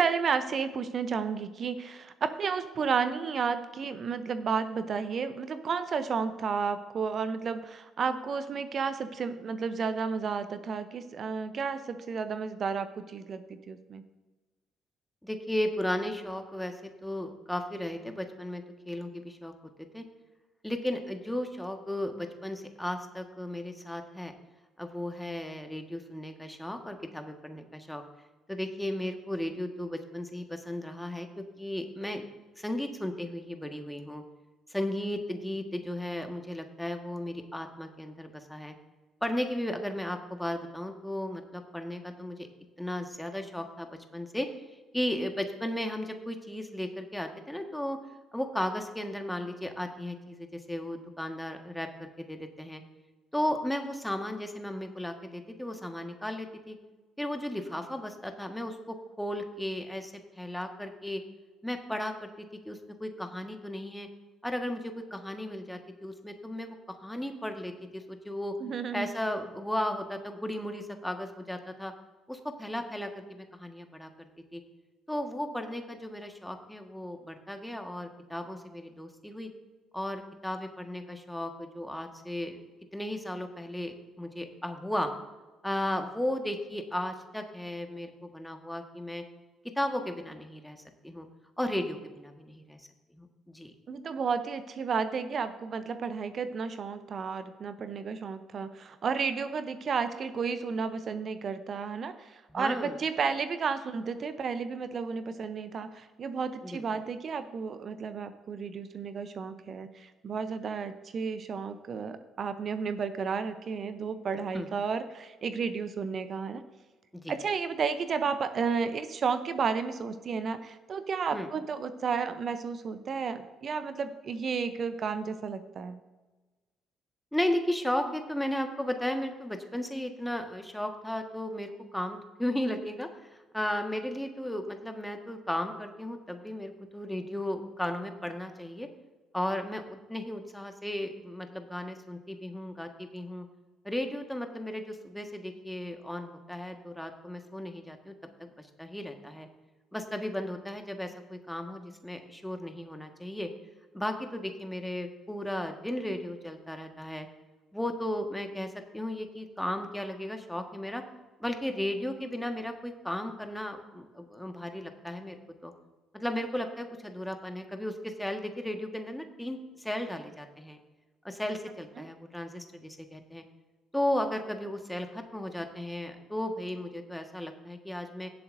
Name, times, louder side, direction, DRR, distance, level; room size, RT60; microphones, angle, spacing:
voice 1, 0.0-14.0 68.6-69.1 93.9-116.6 117.3-126.0 172.0-172.1, right 5 dB, 50° right, 12 dB, 0.7 m, -32 dB
voice 2, 15.2-16.8 17.0-19.5 19.9-20.0 20.6-24.3 24.8-28.0 28.5-32.3 32.6-34.2 34.7-38.7 39.2-42.5 42.8-44.5 44.9-48.0 48.3-52.8 53.3-56.8 57.2-61.2 61.6-64.1 64.4-66.8 67.0-68.5 68.9-71.9 72.3-74.3 74.5-74.6 75.1-79.5 79.9-82.6 82.9-85.1 85.6-89.2 89.7-90.8 91.0-91.3 91.6-92.9 93.1-93.7 102.5-102.9 106.6-106.8 114.5-114.7 117.1-117.4 121.3-121.5 127.3-133.1 133.5-138.9 139.3-139.8 140.1-143.5 143.8-148.1 148.4-148.5 148.8-149.5 149.9-153.5 153.9-157.3 157.7-161.0 161.4-165.7 166.1-170.8 171.2-173.4 173.9-178.3, left 1 dB, 5° left, 5 dB, 1.6 m, -35 dB
17.5 x 7.7 x 2.7 m, 1.2 s
figure-of-eight pair, 45°, 0 cm